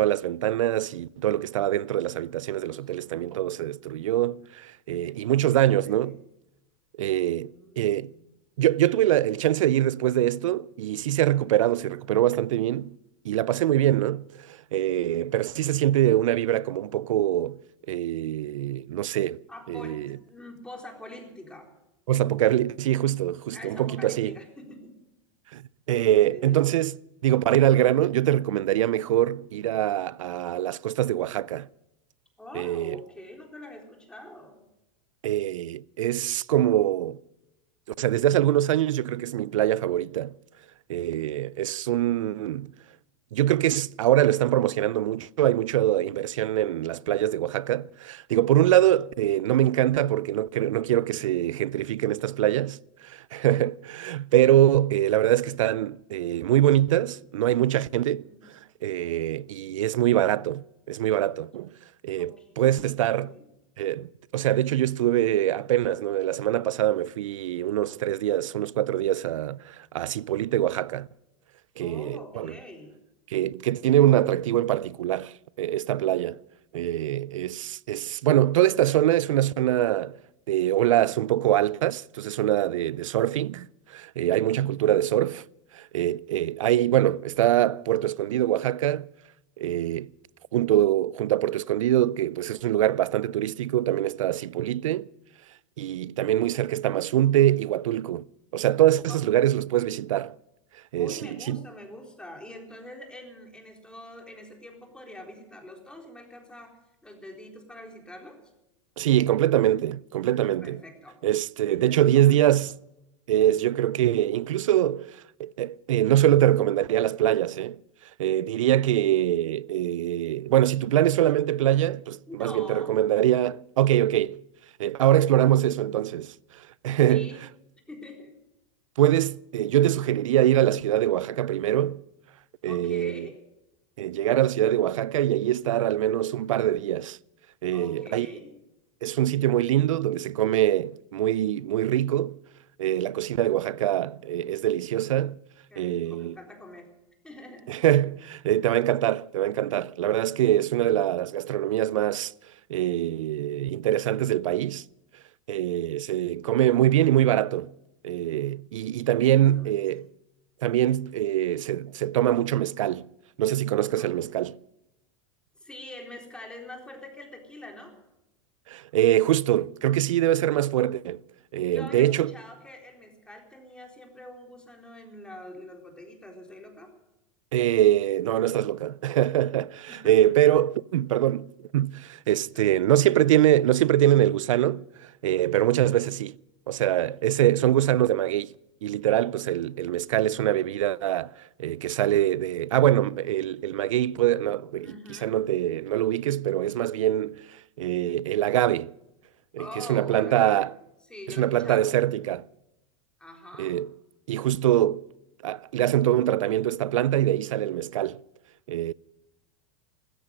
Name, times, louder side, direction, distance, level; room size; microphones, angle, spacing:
voice 1, 0.0-6.2 7.0-8.1 8.6-12.9 13.2-17.6 17.9-19.4 19.7-20.2 22.1-24.4 25.5-25.6 25.9-27.0 27.2-31.7 32.5-33.0 35.2-37.2 38.0-40.4 40.9-42.7 43.3-52.8 53.0-58.3 58.8-61.7 62.0-63.3 63.8-71.1 71.8-72.5 73.3-76.4 76.7-80.2 80.5-85.4 85.7-89.1 89.6-90.1 90.5-95.1 95.8-98.3 98.5-100.3 100.9-101.6 109.0-110.8 111.2-112.7 113.3-117.8 118.2-124.4 124.8-127.4 129.0-132.0 132.6-133.3 134.0-137.2 137.6-138.3 139.0-142.4 142.8-145.4 145.8-146.4 147.7-152.3 152.7-154.8 155.5-157.7 158.0-160.1 160.6-163.1 163.4-164.6 168.7-171.2 171.5-172.3 177.5-181.5 181.7-186.4 186.7-188.5 188.8-191.3 191.6-197.4 197.8-198.9 199.5-200.7 201.4-202.5 203.6-203.9 204.3-205.0 205.4-208.2 208.7-208.9, right 13 dB, 85° right, 0.5 m, -23 dB
voice 2, 5.5-6.2 7.4-8.3 19.5-21.7 23.5-25.0 25.9-26.6 32.4-34.6 58.0-58.5 62.2-63.4 71.8-73.0 99.1-99.9 100.9-108.4 110.6-111.2 111.7-112.6 122.3-123.0 127.1-127.4 127.9-128.3 132.7-133.4 137.7-138.5 145.7-146.9 147.2-147.7 159.2-159.8 164.0-164.3 165.6-167.9 171.7-176.9 179.9-180.3 182.5-182.9 194.8-195.3 199.6-200.7 201.1-202.0 203.2-203.8, left 1 dB, 5° left, 4.0 m, -45 dB
15.5 x 14.0 x 6.5 m
hypercardioid pair, 115°, 16 cm